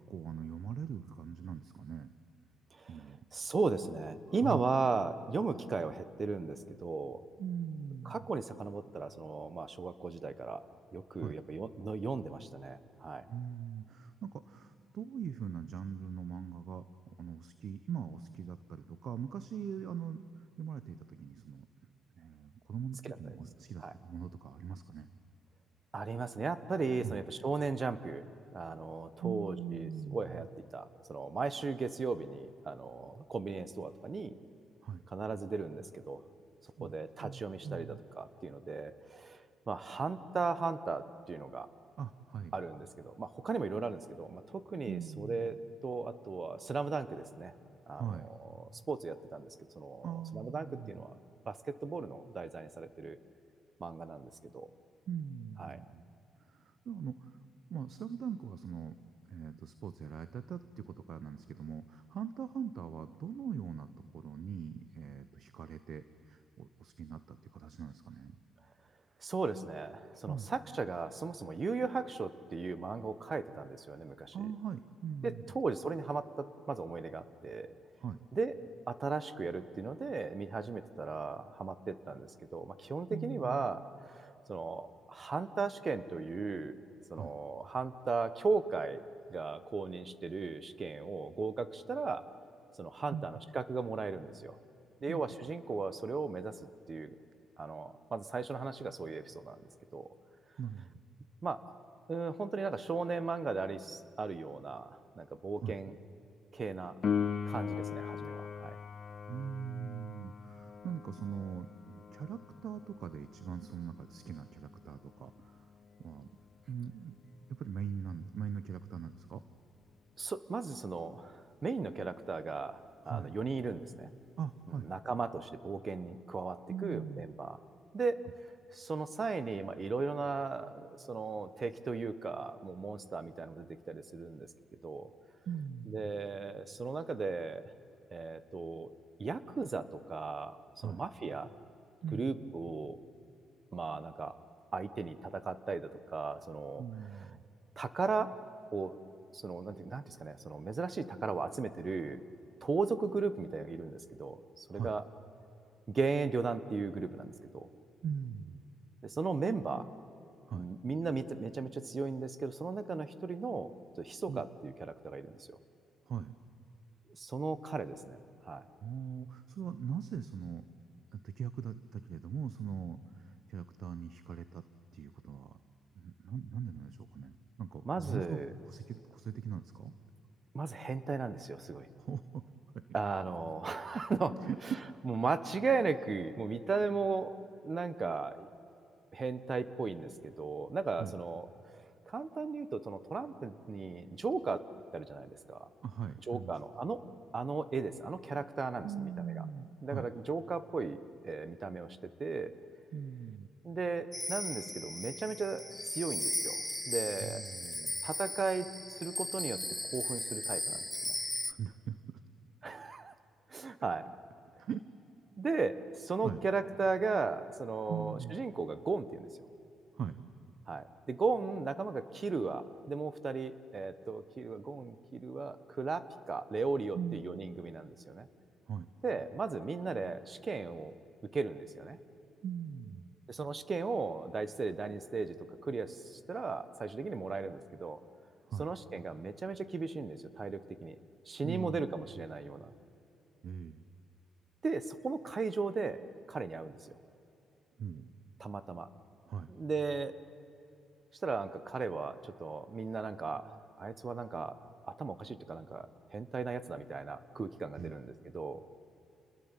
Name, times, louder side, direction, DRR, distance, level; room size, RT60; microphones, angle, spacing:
voice 1, 0.1-2.1 2.9-3.2 4.4-4.6 7.4-8.3 11.2-11.3 13.3-16.8 17.2-21.7 22.2-25.1 27.0-27.2 29.2-30.4 34.8-35.0 36.8-36.9 37.2-38.0 42.0-42.5 44.8-45.5 47.9-48.3 50.0-50.9 55.1-56.0 56.5-57.4 57.7-59.0 59.3-68.4 70.3-70.5 74.3-75.4 78.0-78.2 83.1-83.7 87.1-87.3 93.1-93.3 95.1-95.2 100.6-101.0 105.6-105.7 109.3-115.7 116.0-116.3 116.7-117.2 117.5-119.4 123.0-123.3 124.4-124.9 126.7-127.3 135.5-136.1 140.8-141.1 142.0-142.3 146.8-147.4 154.7-155.0 158.0-158.6 160.5-160.7 164.3-164.4 166.1-166.3 168.8-170.7 171.1-174.6 174.9-175.6 175.9-179.9 182.0-182.4 182.7-182.8 184.4-184.8 191.0-191.1 195.8-196.5 198.8-200.1 202.9-203.5 207.2-208.0 211.4-212.2 214.6-214.8 216.2-216.4 217.9-218.4 219.9-220.3 226.9-227.2 228.7-228.9 232.4-233.0 238.5-238.7 241.4-241.8 243.4-243.9 247.8-248.1 249.3-249.5 257.8-257.9, right 8 dB, 65° right, 13 dB, 1.0 m, -41 dB
voice 2, 3.3-7.2 8.0-10.6 10.9-13.2 23.8-23.9 25.9-28.3 28.5-30.5 30.7-34.3 35.1-36.2 36.8-41.7 42.5-47.5 47.9-49.5 49.7-51.2 51.4-53.2 53.8-54.7 55.6-55.8 69.2-74.4 75.2-77.7 78.3-78.5 78.9-86.8 87.1-89.0 89.3-92.2 92.8-94.6 95.0-96.5 96.9-97.1 97.6-99.6 99.9-100.1 101.4-101.6 102.1-105.9 106.5-106.9 107.5-108.8 120.2-124.1 124.9-126.6 126.8-127.6 127.9-134.5 134.8-135.1 135.9-137.6 138.1-138.9 139.2-140.6 140.8-141.5 142.1-143.0 143.7-144.4 144.7-146.8 147.1-147.3 147.8-148.3 148.7-148.9 149.3-152.2 152.6-155.0 155.9-157.7 159.0-159.9 160.5-163.7 164.0-165.6 167.1-168.2 168.4-168.7 177.8-178.5 180.5-181.9 182.9-184.4 185.0-187.3 187.6-188.5 189.1-194.6 194.9-195.7 196.3-197.0 197.3-199.4 199.8-201.0 201.2-202.5 203.6-207.4 208.0-211.1 212.6-213.1 213.5-214.0 215.4-219.3 220.7-228.3 229.0-230.9 231.3-232.0 233.3-235.3 235.6-238.0 238.6-241.0 241.3-242.7 244.6-246.0 246.3-247.0 248.4-248.9 249.5-250.1 251.2-253.4 253.8-254.5 254.8-255.9 256.1-258.6, right 4 dB, 40° right, 14 dB, 1.4 m, -36 dB
Piano, 107.0-117.4 125.0-125.1, left 7 dB, 45° left, 0.8 m, -41 dB
sound 1, 204.1-211.5, left 1 dB, 10° left, 1.0 m, -37 dB
29.0 x 20.5 x 9.2 m, 2.9 s
cardioid pair, 90°, 0 cm